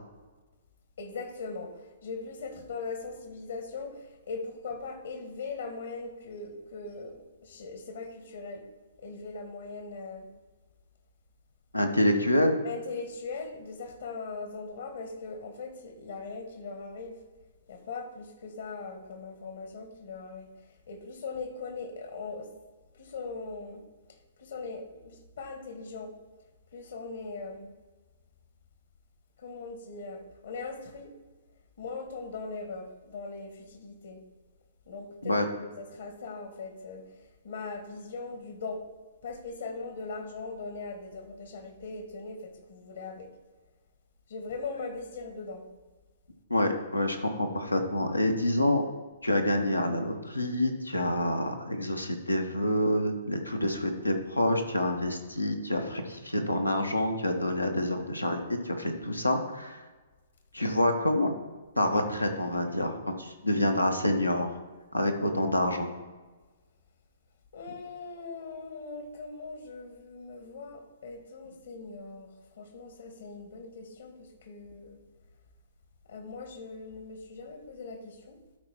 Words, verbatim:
Exactement. Je vais plus être dans la sensibilisation et pourquoi pas élever la moyenne que, que c'est pas culturel, élever la moyenne euh, Intellectuel? intellectuelle de certains endroits parce qu'en en fait, il n'y a rien qui leur arrive. Il n'y a pas plus que ça euh, comme information qui leur arrive. Et plus on est connaît, on- plus on, plus on est pas intelligent, plus on est, euh, comment on dit, euh, on est instruit, moins on tombe dans l'erreur, dans les futilités. Donc peut-être que Ouais. ça sera ça en fait, euh, ma vision du don, pas spécialement de l'argent donné à des œuvres de charité et tenez, faites ce que vous voulez avec. J'ai vraiment m'investir dedans. Ouais, ouais, je comprends parfaitement. Et disons, tu as gagné à la loterie, tu as exaucé tes vœux, les, tous les souhaits de tes proches, tu as investi, tu as fructifié ton argent, tu as donné à des œuvres de charité, tu as fait tout ça. Tu vois comment ta retraite, on va dire, quand tu deviendras senior avec autant d'argent? Hum, comment je me vois étant senior? Franchement, ça c'est une bonne question parce que euh, moi je ne me suis jamais posé la question.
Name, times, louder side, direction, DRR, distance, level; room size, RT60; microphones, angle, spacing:
voice 1, 1.0-8.6 9.0-10.3 12.6-17.1 17.7-22.5 22.9-23.8 24.4-26.1 26.7-27.7 29.4-31.1 31.8-34.2 34.8-35.3 35.6-38.8 39.2-43.3 44.3-45.7 67.5-75.0 76.1-78.4, left 4 dB, 60° left, 6 dB, 1.4 m, -40 dB
voice 2, 11.7-12.6 35.2-35.5 46.5-48.8 49.2-59.8 60.5-61.3 61.8-64.5 64.9-65.9, left 1 dB, 90° left, 5 dB, 1.0 m, -27 dB
12.0 x 4.4 x 4.3 m, 1.3 s
figure-of-eight pair, 115°, 0 cm